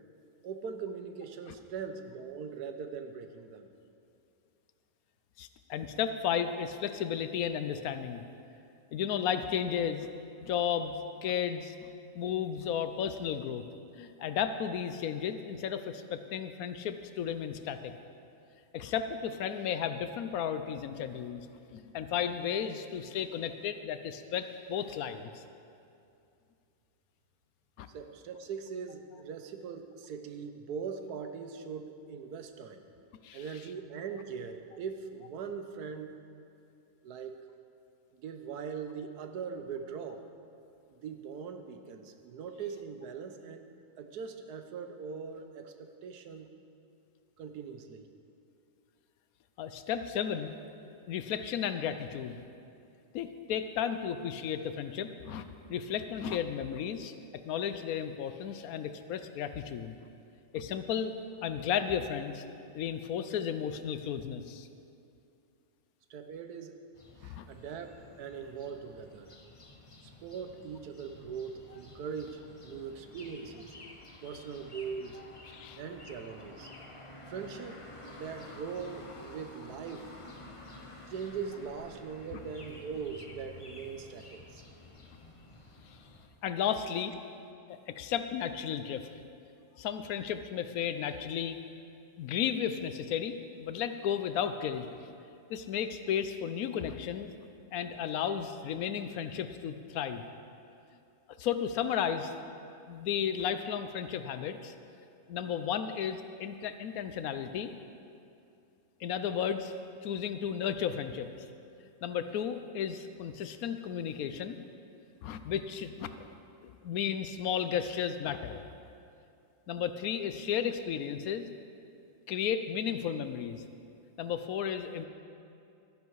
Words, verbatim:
Open communication strengthens bond rather than breaking them. And step five is flexibility and understanding. You know, life changes, jobs, kids, moves, or personal growth. Adapt to these changes instead of expecting friendships to remain static. Accept that your friend may have different priorities and schedules, and find ways to stay connected that respect both lives. So step six is reciprocity. Both parties should invest time, energy, and care. If one friend like give while the other withdraw, the bond weakens. Notice imbalance and adjust effort or expectation continuously. Uh, step seven, reflection and gratitude. Take, take time to appreciate the friendship, reflect on shared memories, acknowledge their importance, and express gratitude. A simple, I'm glad we are friends, reinforces emotional closeness. Step eight is adapt and evolve together. Support each other's growth, encourage new experiences, personal goals, and challenges. Friendship that grow with life changes last longer than those that remain static. And lastly, accept natural drift. Some friendships may fade naturally, grieve if necessary, but let go without guilt. This makes space for new connections and allows remaining friendships to thrive. So, to summarize the lifelong friendship habits, number one is int- intentionality. In other words, choosing to nurture friendships. Number two is consistent communication, which means small gestures matter. Number three is shared experiences, create meaningful memories. Number four is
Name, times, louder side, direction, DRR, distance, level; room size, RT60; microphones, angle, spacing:
voice 1, 0.4-3.7 27.9-32.8 33.3-36.2 37.0-37.4 38.1-40.3 40.9-43.7 44.0-46.5 47.4-48.1 66.1-66.8 67.2-69.4 70.0-73.8 74.2-75.2 75.8-76.7 77.3-80.1 81.1-84.6, right 6 dB, 85° right, 7 dB, 1.3 m, -41 dB
voice 2, 5.4-8.2 8.9-10.1 10.4-10.9 11.2-11.7 12.1-13.6 14.0-17.9 18.7-21.5 21.7-25.4 27.8-27.9 33.2-33.4 49.6-50.5 51.1-52.4 53.1-57.1 57.4-59.9 60.5-61.1 61.4-62.4 62.7-64.7 67.2-67.5 75.5-75.8 82.3-82.4 86.4-87.1 87.7-89.1 89.8-91.6 92.2-94.9 95.5-97.3 97.7-100.2 101.4-102.3 102.9-104.7 105.3-107.7 109.0-109.7 110.0-111.3 112.0-114.6 115.2-116.1 116.6-118.6 119.7-121.5 122.3-123.6 124.2-125.0, left 8 dB, 70° left, 10 dB, 1.0 m, -33 dB
Birds Singing and Traffic, 66.9-86.3, left 2 dB, 25° left, 0.8 m, -51 dB
12.5 x 10.5 x 4.7 m, 2.6 s
omnidirectional pair, 1.6 m